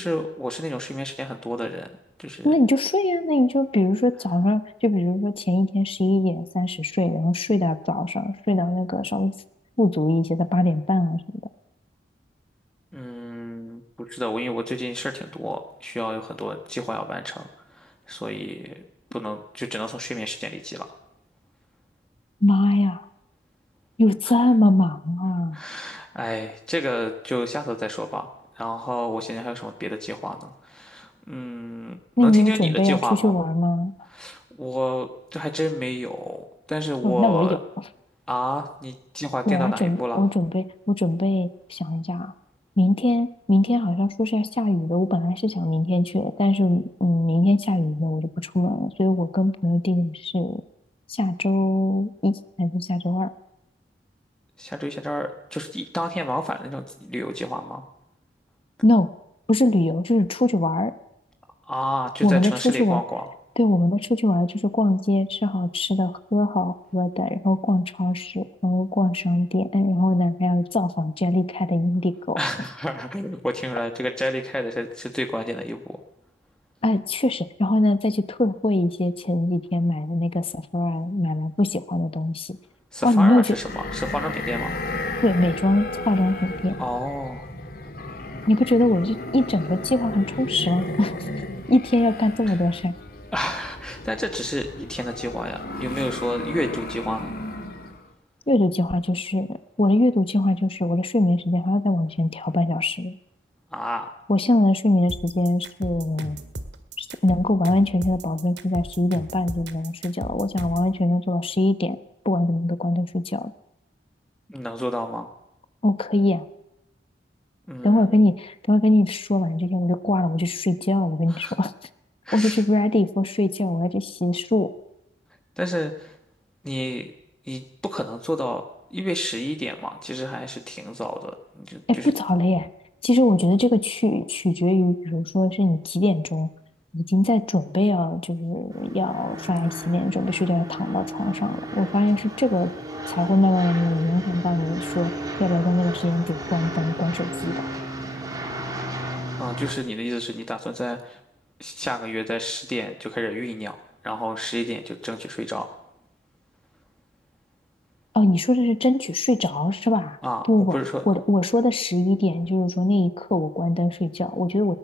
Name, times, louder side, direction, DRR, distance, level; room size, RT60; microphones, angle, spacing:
voice 1, 0.0-1.9 2.2-2.5 12.9-13.8 14.1-20.8 24.3-24.4 25.5-28.3 28.5-33.3 34.1-37.5 38.3-40.2 54.6-57.8 61.7-63.3 72.4-76.0 82.9-84.8 86.8-87.4 92.5-92.6 93.3-97.3 103.7-104.1 114.5-115.3 117.7-118.3 121.3-121.5 122.2-122.6 125.6-126.2 126.6-127.1 127.5-128.6 128.9-132.1 149.4-151.2 151.6-153.7 154.0-155.7 160.2-161.0, equal, 5° left, 5 dB, 1.4 m, -30 dB
voice 2, 2.4-9.3 9.8-11.2 22.4-23.1 24.0-25.6 32.2-33.9 37.0-37.6 39.5-42.3 42.8-50.6 51.1-53.3 58.8-59.1 59.5-60.9 62.2-63.0 63.6-72.4 76.8-82.6 83.0-83.5 85.2-86.8 88.5-91.1 91.7-92.9 98.5-103.2 104.3-106.4 107.0-112.0 112.2-113.5 115.8-116.4 117.8-121.7 122.3-124.7 131.9-132.7 133.0-136.5 136.9-142.7 143.1-145.1 145.4-147.5 158.1-160.2 160.5-160.8 161.1-164.7, left 1 dB, 30° left, 12 dB, 1.0 m, -22 dB
sound 1, 83.5-98.0, left 2 dB, 55° left, 3.0 m, -34 dB
sound 2, 105.1-110.9, right 1 dB, 75° right, 2.0 m, -36 dB
sound 3, 138.7-149.7, equal, 20° right, 4.4 m, -33 dB
21.5 x 19.0 x 7.0 m, 0.81 s
head